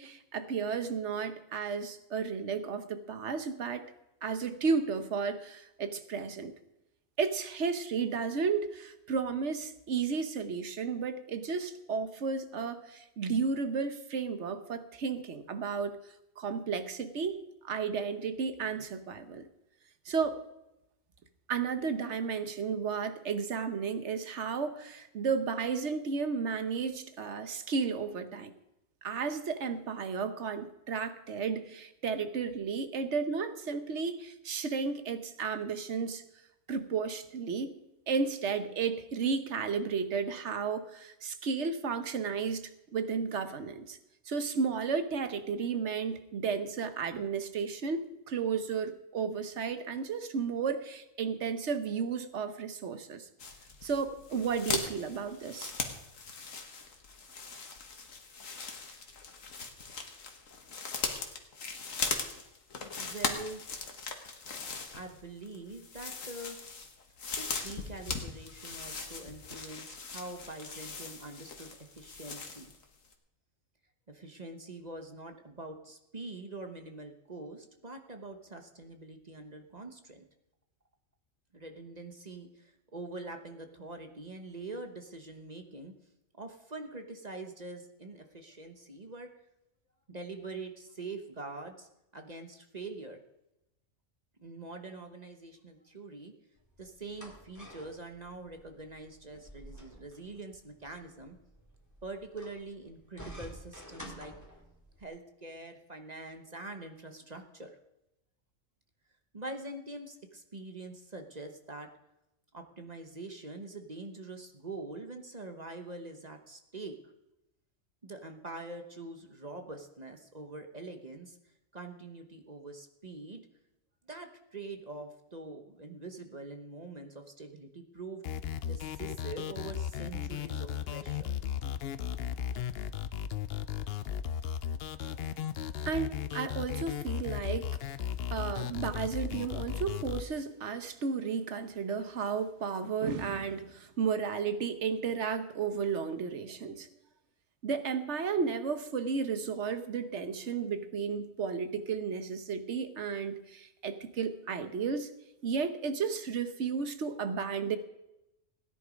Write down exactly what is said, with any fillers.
appears not as a relic of the past but as a tutor for its present. Its history doesn't promise easy solution, but it just offers a durable framework for thinking about complexity, identity, and survival. So another dimension worth examining is how the Byzantium managed uh, skill over time. As the empire contracted territorially, it did not simply shrink its ambitions proportionally. Instead, it recalibrated how scale functionized within governance. So, smaller territory meant denser administration, closer oversight, and just more intensive use of resources. So, what do you feel about this? Well, I believe that uh, this recalibration also influenced how Byzantium understood efficiency. Efficiency was not about speed or minimal cost, but about sustainability under constraint. Redundancy, overlapping authority, and layered decision making, often criticized as inefficiency, were deliberate safeguards against failure. In modern organizational theory, the same features are now recognized as resi- resilience mechanism, particularly in critical systems like healthcare, finance, and infrastructure. Byzantium's experience suggests that optimization is a dangerous goal when survival is at stake. The empire chose robustness over elegance, continuity over speed. That trade off, though invisible in moments of stability, proved decisive over centuries of pressure. And I also feel like uh, Byzantium also forces us to reconsider how power and morality interact over long durations. The empire never fully resolved the tension between political necessity and ethical ideals, yet it just refused to abandon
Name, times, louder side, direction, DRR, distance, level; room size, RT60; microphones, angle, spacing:
voice 1, 0.0-3.9 4.2-6.5 7.2-16.0 16.4-17.4 17.6-19.5 20.0-20.4 21.5-28.5 29.0-36.2 36.7-37.7 38.1-44.0 44.3-53.3 53.8-55.7 135.8-137.8 138.3-146.9 147.6-155.1 155.4-157.8, right 5 dB, 65° right, 10 dB, 1.3 m, -33 dB
sound 1, 53.4-72.8 73.1-73.2, left 4 dB, 85° left, 1.8 m, -39 dB
voice 2, 63.0-63.6 64.9-66.6 67.4-72.7 74.1-80.2 81.5-85.9 86.3-89.3 90.1-93.2 94.4-96.3 96.8-101.4 102.0-104.3 105.0-107.8 109.3-111.9 112.5-116.9 118.0-121.4 121.7-123.5 124.0-128.2 128.7-131.3, right 2 dB, 35° right, 5 dB, 1.1 m, -44 dB
sound 2, 96.6-105.0, equal, 15° left, 2.0 m, -51 dB
sound 3, 128.2-140.2, left 9 dB, 60° left, 0.7 m, -35 dB
16.5 x 10.0 x 5.2 m, 0.89 s
omnidirectional pair, 1.3 m